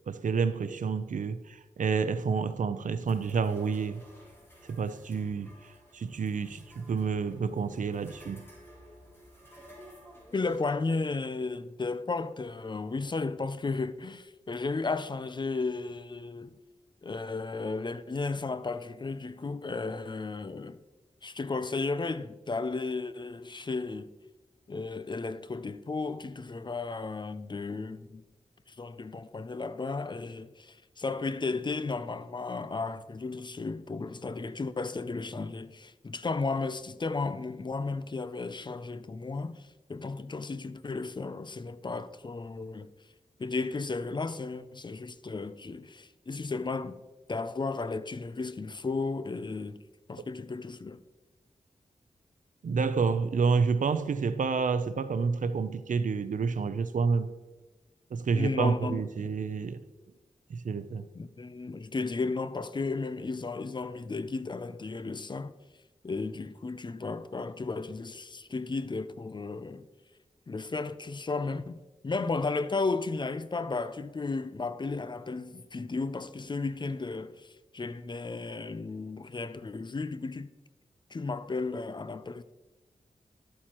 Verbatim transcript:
parce que j'ai l'impression que elles, elles sont, elles sont en train- elles sont déjà rouillées. Je sais pas si tu, si tu, si tu peux me, me conseiller là-dessus. Puis les poignées des portes, euh, oui, ça, je pense que j'ai eu à changer euh, les miens, ça n'a pas duré. Du coup, euh, je te conseillerais d'aller chez euh, Electrodépôt. Tu trouveras de, disons, de bons poignets là-bas et ça peut t'aider normalement à résoudre ce problème. C'est-à-dire que tu vas essayer de le changer. En tout cas, moi-même, c'était moi- moi-même qui avais changé pour moi. Je pense que toi, si tu peux le faire, ce n'est pas trop. Je dirais que c'est là, c'est c'est juste. euh, tu- Il suffit seulement d'avoir les tournevis qu'il faut et parce que tu peux tout faire. D'accord. Donc, je pense que c'est pas, c'est pas quand même très compliqué de, de le changer soi-même. Parce que j'ai pas Non, encore non. essayé, essayé de le faire. Mm, Je te dirais non parce que même ils ont, ils ont mis des guides à l'intérieur de ça. Et du coup, tu vas prendre- tu vas utiliser ce guide pour euh, le faire tout soi-même. Mais bon, dans le cas où tu n'y arrives pas, bah, tu peux m'appeler en appel vidéo parce que ce week-end, euh, je n'ai rien prévu. Du coup, tu, tu m'appelles euh, en appel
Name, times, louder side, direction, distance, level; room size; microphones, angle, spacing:
voice 1, 0.1-4.0 4.7-5.5 5.9-8.5 52.6-57.3 58.1-59.8 60.5-61.1, right 5 dB, 70° right, 0.6 m, -29 dB
sound 1, 3.1-10.6, equal, 15° left, 3.5 m, -54 dB
voice 2, 10.3-16.6 17.0-20.8 21.2-24.1 24.7-28.2 28.7-42.9 43.4-47.0 47.3-49.8 50.1-51.0 58.3-59.3 61.1-65.5 66.0-69.9 70.5-80.5 81.1-82.4, left 3 dB, 35° left, 0.5 m, -34 dB
11.5 x 8.5 x 3.0 m
wide cardioid pair, 65°, 13 cm